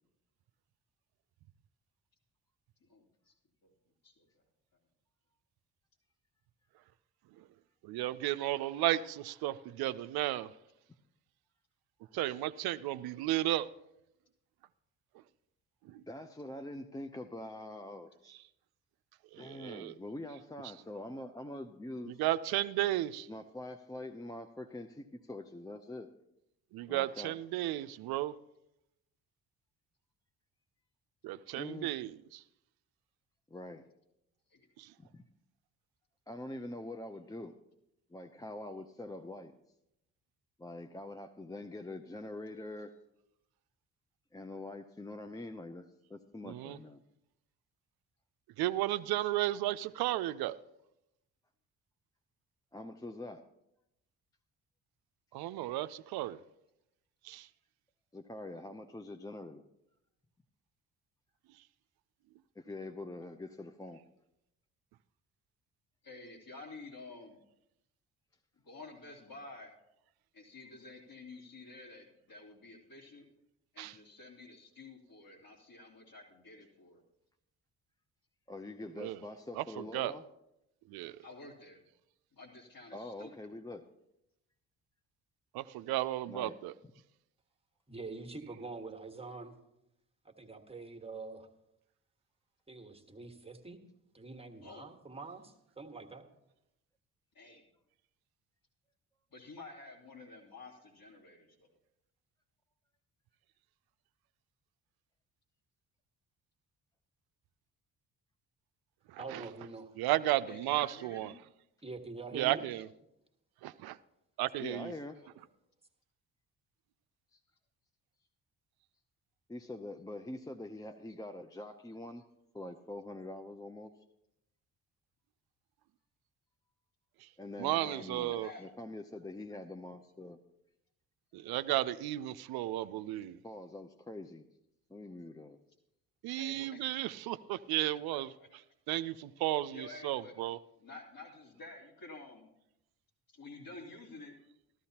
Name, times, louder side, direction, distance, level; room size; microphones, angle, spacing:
voice 1, 2.8-3.3 3.6-3.7 4.0-4.4 34.5-34.7 66.0-67.4 68.6-69.7 70.3-73.3 73.7-77.0 81.2-81.8 82.3-83.3 94.6-94.9 97.3-97.6 99.3-101.7 110.5-111.3 112.7-112.8 115.2-115.3 127.8-128.6 136.4-136.8 138.4-138.5 139.7-140.4 140.8-142.5 143.3-144.3, left 3 dB, 60° left, 3.1 m, -51 dB
voice 2, 7.8-10.5 12.1-13.7 15.9-16.0 19.3-19.9 22.1-23.3 26.7-28.3 31.2-32.4 34.8-34.9 46.4-46.8 48.6-50.5 55.3-56.4 57.2-57.5 73.8-73.9 79.0-79.2 79.6-80.1 80.9-81.2 85.5-86.7 109.1-109.4 110.0-111.3 112.3-112.9 113.6-114.0 114.4-114.9 127.6-128.5 131.3-133.4 136.2-138.3 138.9-140.6, right 15 dB, 65° right, 0.5 m, -34 dB
voice 3, 16.1-18.4 19.4-22.2 23.3-26.1 26.9-27.3 31.6-31.9 33.5-33.8 35.0-35.2 36.3-37.6 38.1-39.5 40.6-42.9 44.3-47.0 52.7-53.5 58.1-59.6 62.6-64.0 78.5-80.2 82.9-83.8 86.3-86.5 114.6-115.2 117.3-117.4 119.5-122.2 122.5-123.9 127.4-128.3 128.6-130.4 133.4-134.4 134.9-135.6, left 2 dB, 10° left, 0.5 m, -44 dB
voice 4, 87.9-89.5 90.4-91.5 92.7-93.8 94.1-96.2 109.2-109.9 111.8-112.6, right 3 dB, 15° right, 1.4 m, -45 dB
14.0 x 13.0 x 2.9 m
hypercardioid pair, 50°, 40 cm